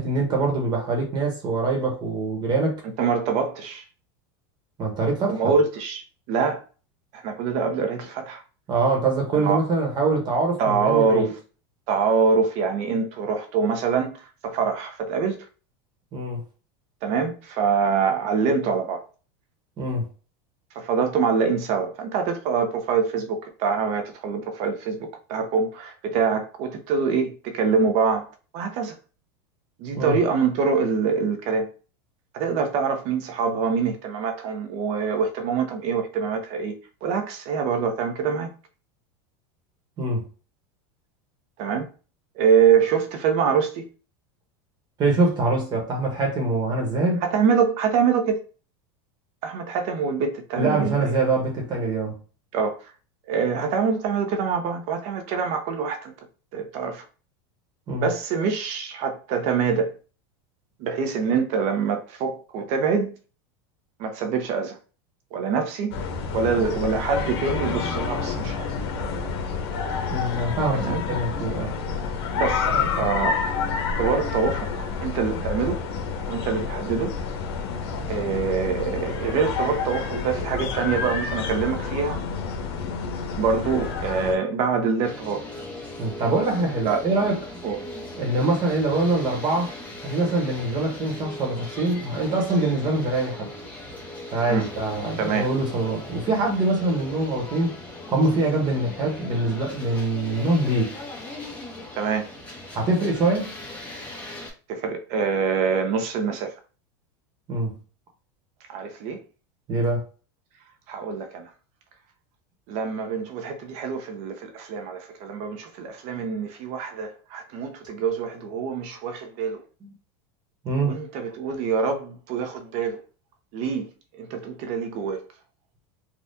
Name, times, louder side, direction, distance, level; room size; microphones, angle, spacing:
voice 1, 0.0-2.8 4.8-5.5 8.7-11.3 16.1-16.4 19.8-20.0 29.9-30.1 40.0-40.2 45.0-47.2 50.6-52.2 57.9-58.1 70.1-71.8 72.6-73.0 86.0-87.4 88.2-89.7 90.0-93.5 94.3-97.7 98.1-100.9 102.7-103.5 107.5-107.8 109.7-110.0 120.6-120.9, right 2 dB, 30° right, 1.1 m, -24 dB
voice 2, 3.0-3.8 5.3-6.6 7.1-8.4 9.3-9.6 10.6-11.3 11.9-15.5 17.0-19.0 20.7-28.3 28.5-28.9 29.8-31.7 32.3-36.8 37.0-38.5 41.6-41.9 42.4-43.9 47.2-48.4 49.4-51.1 52.5-52.9 53.3-56.1 56.5-57.0 58.0-59.9 60.8-63.1 64.0-64.8 65.3-66.0 66.3-68.7 70.7-71.0 72.3-72.7 73.0-73.4 74.0-75.8 76.3-77.2 78.1-82.2 83.3-85.4 86.8-87.0 87.6-87.8 94.5-94.6 95.2-95.5 102.0-102.3 104.7-106.5 108.7-109.2 110.9-111.5 112.7-119.6 120.8-123.0 123.5-123.9 124.2-125.2, right 5 dB, 55° right, 0.7 m, -25 dB
sound 1, 65.9-84.4, left 5 dB, 75° left, 0.8 m, -29 dB
sound 2, 85.0-104.5, left 2 dB, 10° left, 1.0 m, -39 dB
3.5 x 2.3 x 2.7 m
supercardioid pair, 130°, 13 cm